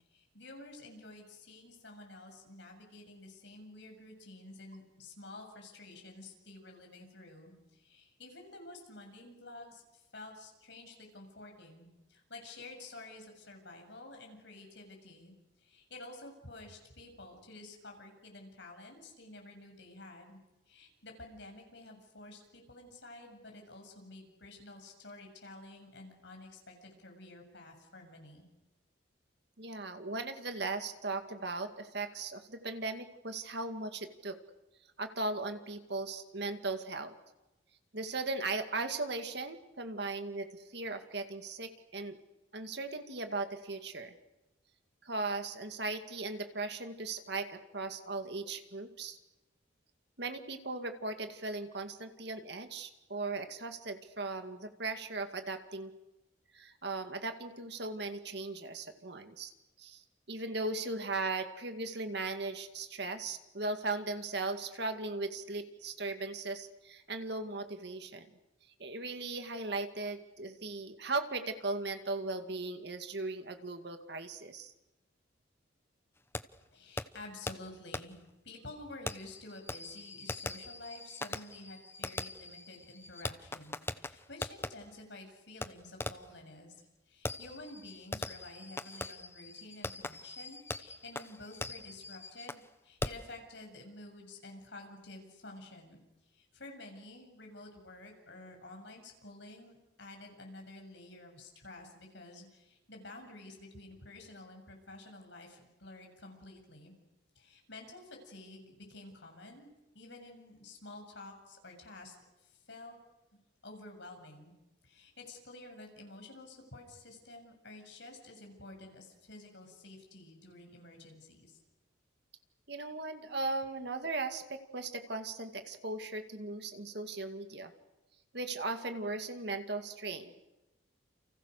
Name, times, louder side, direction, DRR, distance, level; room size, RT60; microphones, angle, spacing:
voice 1, 0.1-20.4 20.7-28.4 76.7-106.9 107.4-113.0 113.6-114.5 114.8-121.6, left 2 dB, 65° left, 2 dB, 7.5 m, -51 dB
voice 2, 29.6-34.4 35.0-37.1 37.9-42.2 42.5-44.1 45.0-49.2 50.2-55.9 56.5-59.5 59.8-68.3 68.8-74.7 122.7-127.7 128.3-130.3, right 3 dB, 55° right, 7 dB, 2.2 m, -38 dB
Fireworks, 76.3-76.4 77.0-77.1 77.5-77.6 77.9-78.0 79.1-84.7 85.6-85.7 86.0-86.3 87.3-92.7 93.0-93.3, left 2 dB, 10° left, 0.9 m, -41 dB
30.0 x 29.5 x 6.7 m, 1.0 s
head